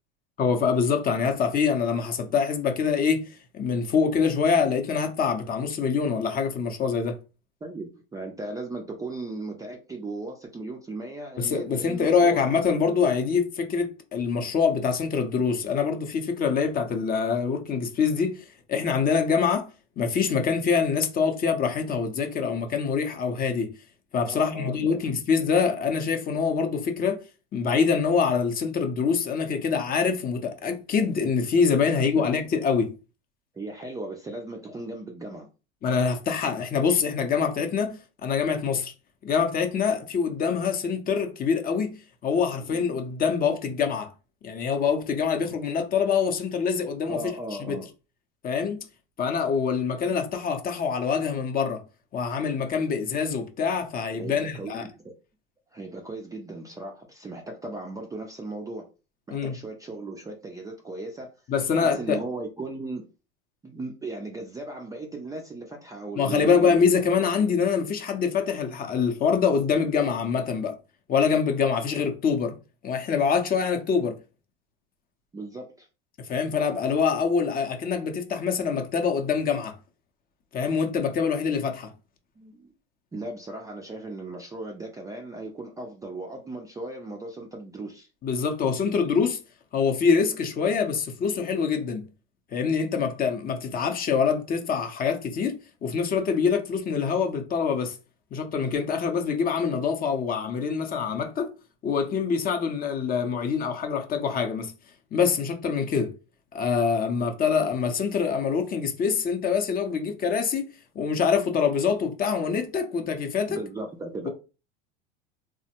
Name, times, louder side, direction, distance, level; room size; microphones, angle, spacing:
voice 1, 0.4-3.2 3.5-7.2 11.4-19.7 20.0-23.7 24.1-27.2 27.5-32.9 35.8-38.9 39.2-41.9 42.2-44.1 44.4-47.2 47.7-47.8 48.4-48.8 49.2-51.8 52.1-54.9 59.3-59.6 61.5-62.2 66.2-70.7 71.1-72.6 72.8-74.2 76.2-79.7 80.5-81.9 88.2-89.4 89.7-92.0 92.5-98.0 98.3-101.5 101.8-104.7 105.1-106.1 106.5-110.7 110.9-113.6, left 6 dB, 30° left, 0.6 m, -25 dB
voice 2, 7.6-12.4 24.3-25.1 31.8-32.3 33.5-35.5 37.9-38.0 42.6-43.3 47.1-47.9 50.0-50.2 54.2-55.1 55.7-58.9 59.3-61.3 61.7-63.0 63.6-66.7 75.3-75.9 82.4-82.7 83.1-88.1 113.5-114.3, right 2 dB, 10° right, 0.4 m, -37 dB
3.3 x 2.1 x 2.8 m
supercardioid pair, 110°, 30 cm